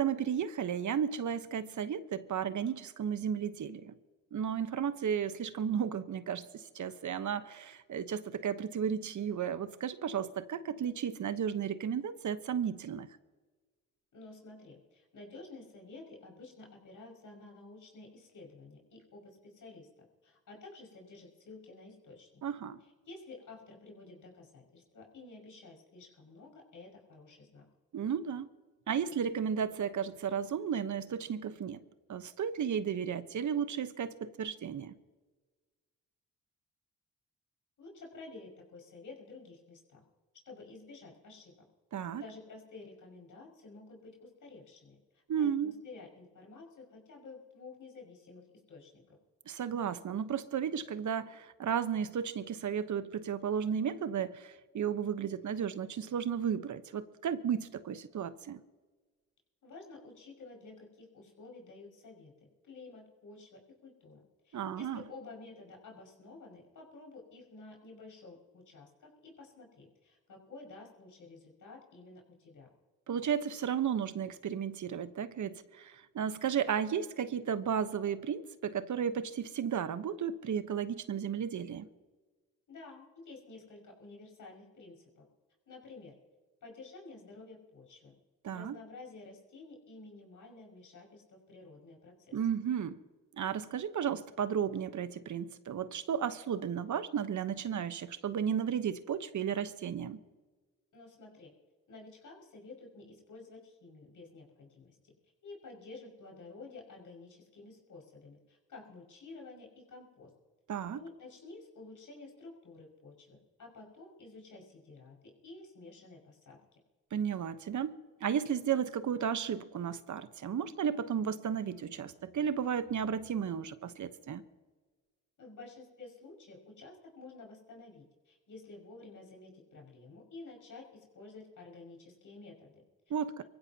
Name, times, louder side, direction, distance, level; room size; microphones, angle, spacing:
voice 1, 0.0-3.9 4.3-13.1 22.4-22.8 27.9-28.5 28.9-31.8 32.1-34.9 41.9-42.2 45.3-45.8 49.5-58.6 64.5-65.0 73.1-81.9 88.4-88.8 92.3-93.0 93.3-100.2 110.7-111.0 117.1-124.4 133.1-133.4, right 8 dB, 55° right, 1.1 m, -34 dB
voice 2, 14.1-22.4 22.8-27.7 37.8-40.0 40.3-41.5 42.1-45.0 45.4-49.2 59.6-72.7 82.7-85.3 85.7-86.1 86.6-88.1 88.5-92.4 100.9-101.5 101.9-105.1 105.4-110.3 110.9-116.6 125.4-133.2, left 3 dB, 60° left, 5.9 m, -51 dB
24.5 x 15.0 x 2.9 m
supercardioid pair, 50°, 35 cm